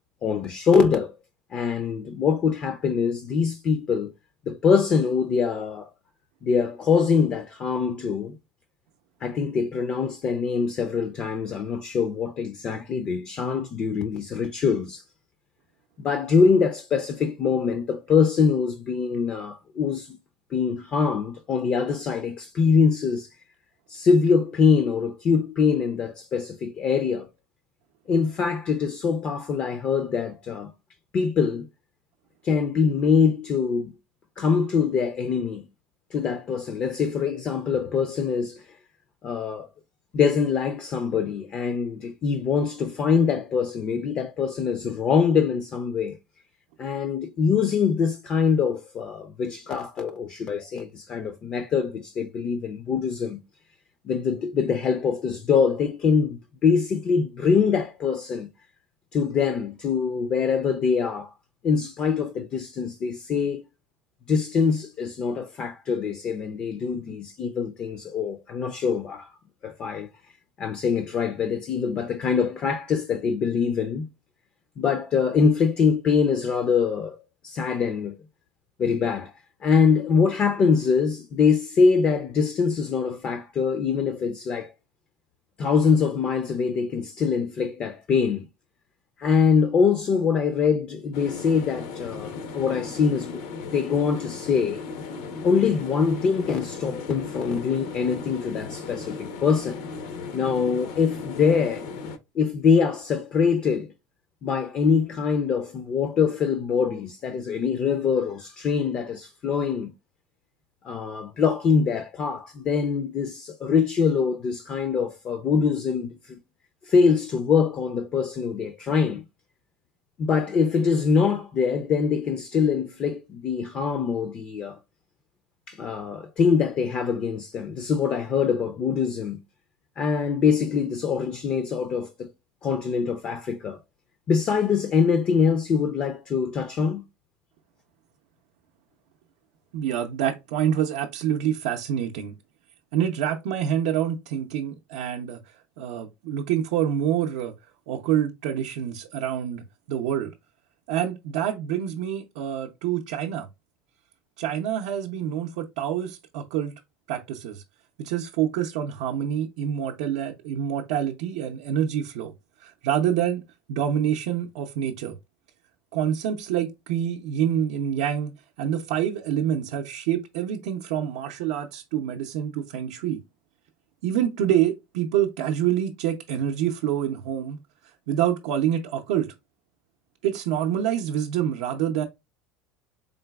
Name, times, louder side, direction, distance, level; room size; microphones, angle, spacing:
voice 1, 0.2-1.1 1.5-4.1 4.5-5.9 6.4-8.4 9.2-15.0 16.0-20.2 20.5-23.3 23.9-27.3 28.1-30.7 31.1-31.7 32.4-33.9 34.4-35.6 36.1-38.6 39.2-39.7 40.1-46.2 46.8-53.4 54.1-58.5 59.1-61.3 61.6-63.6 64.3-69.3 69.6-70.1 70.6-74.1 74.8-77.2 77.4-78.2 78.8-79.3 79.6-84.7 85.6-88.5 89.2-93.4 93.7-94.8 95.4-99.8 100.3-101.9 102.4-103.9 104.4-109.9 110.8-116.4 116.9-119.2 120.2-124.8 125.7-129.4 130.0-132.3 132.6-133.8 134.3-137.0, left 6 dB, 30° left, 0.4 m, -24 dB
sound 1, 91.1-102.2, left 4 dB, 80° left, 0.7 m, -36 dB
voice 2, 139.7-142.3 142.9-147.5 147.9-150.3 150.9-153.5 154.4-156.8 157.1-157.6 158.0-162.3 162.6-163.4 163.7-165.1 165.9-173.2 174.0-177.6 178.1-179.3 180.2-182.0, right 10 dB, 80° right, 0.5 m, -27 dB
3.9 x 3.8 x 2.2 m
cardioid pair, 155°, 3 cm